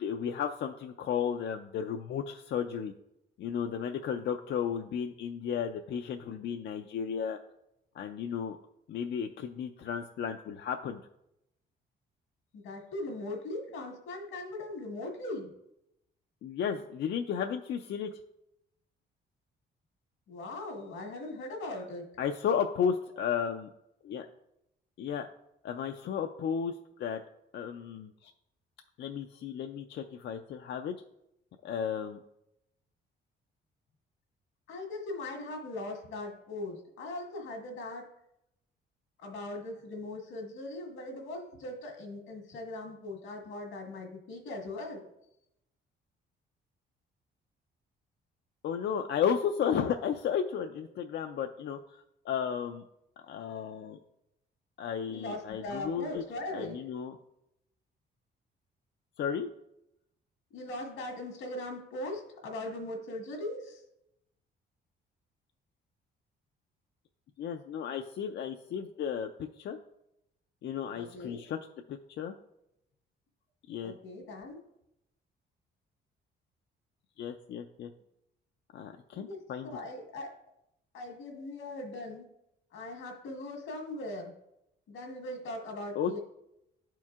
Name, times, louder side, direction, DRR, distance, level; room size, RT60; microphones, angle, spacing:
voice 1, 0.0-2.9 3.4-7.4 8.0-8.6 8.9-11.0 16.4-18.1 22.2-23.7 24.0-24.3 25.0-25.3 25.6-26.7 27.0-27.2 27.5-28.3 29.0-31.0 31.6-32.2 48.6-52.8 53.2-54.0 54.8-56.2 56.5-57.2 59.2-59.5 67.4-69.3 69.6-69.8 70.6-71.6 71.9-72.3 73.7-73.9 77.2-77.9 78.7-79.8 86.0-86.2, left 7 dB, 60° left, 5 dB, 0.4 m, -33 dB
voice 2, 12.5-15.5 20.3-22.1 34.7-38.1 39.2-45.1 55.1-56.8 60.5-63.8 70.9-71.4 73.8-74.6 79.1-80.4 80.9-82.3 82.7-84.3 84.9-86.2, left 2 dB, 85° left, 1 dB, 1.6 m, -40 dB
11.0 x 4.5 x 2.4 m, 0.83 s
cardioid pair, 90°, 20 cm